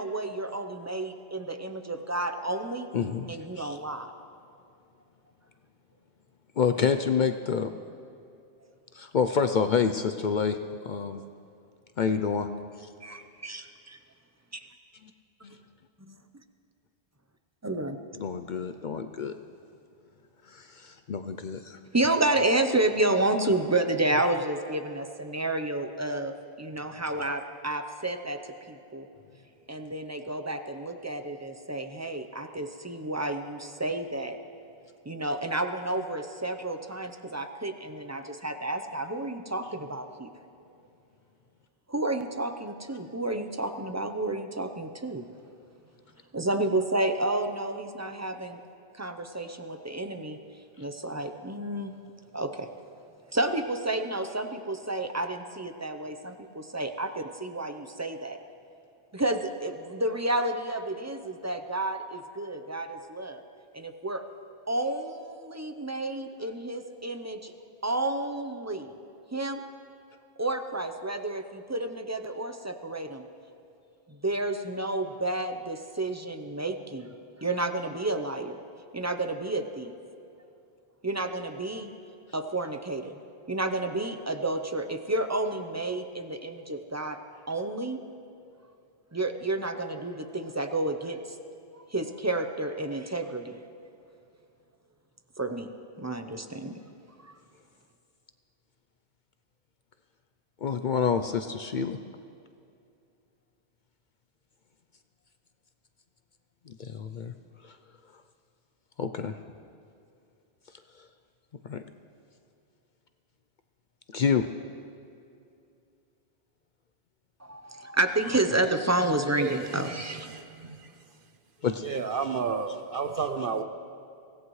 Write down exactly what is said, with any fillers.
way you're only made in the image of God only, mm-hmm. and you don't lie. Well, can't you make the... Well, first off, hey, Sister Lay, um, how you doing? Mm-hmm. Doing good, doing good. Doing good. You don't got to answer if you don't want to, Brother Jay. I was just giving a scenario of, you know, how I've, I've said that to people, and then they go back and look at it and say, hey, I can see why you say that. You know, and I went over it several times because I couldn't, and then I just had to ask God, who are you talking about here? Who are you talking to? Who are you talking about? Who are you talking to? And some people say, oh, no, he's not having conversation with the enemy. And it's like, mm, okay. Some people say no. Some people say, I didn't see it that way. Some people say, I can see why you say that. Because it, the reality of it is, is that God is good. God is love. And if we're only made in his image, only him or Christ, rather if you put them together or separate them, there's no bad decision making. You're not going to be a liar. You're not going to be a thief. You're not going to be a fornicator. You're not going to be adulterer. If you're only made in the image of God only, you're you're not going to do the things that go against his character and integrity. For me, my understanding. What's going on, Sister Sheila? Down there. Okay. All right. Q. I think his other phone was ringing. Oh. But yeah, I'm. Uh, I was talking about.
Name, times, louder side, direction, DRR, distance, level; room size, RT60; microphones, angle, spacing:
voice 1, 0.0-2.9 3.3-4.1 13.0-14.0 17.6-18.0 21.9-28.4 28.7-29.1 29.7-34.4 35.1-40.3 41.9-45.3 46.3-48.6 48.9-50.4 50.8-52.0 52.3-52.7 53.3-58.4 59.1-63.4 63.7-64.2 64.7-67.5 67.8-68.9 69.3-69.6 70.4-73.2 74.1-77.2 77.4-78.6 78.9-79.9 81.0-81.9 82.3-83.1 83.5-87.2 87.5-88.0 89.1-91.4 91.9-93.6 95.4-95.7 96.0-96.8 97.2-97.3 117.4-120.3, right 2 dB, 20° right, 7 dB, 0.6 m, -30 dB
voice 2, 2.9-3.8 6.6-7.7 8.9-10.6 10.8-11.2 12.0-12.5 12.8-12.9 18.2-19.3 20.5-20.7 21.1-21.8 100.6-102.0 106.7-107.3 107.6-107.8 109.0-109.3 111.6-111.8 114.1-114.5 121.6-122.0 122.3-122.4, left 6 dB, 55° left, 8 dB, 0.6 m, -28 dB
voice 3, 119.4-119.9 120.3-120.8 121.8-123.6, right 5 dB, 60° right, 8 dB, 0.9 m, -31 dB
24.5 x 17.5 x 3.2 m, 2.5 s
omnidirectional pair, 1.1 m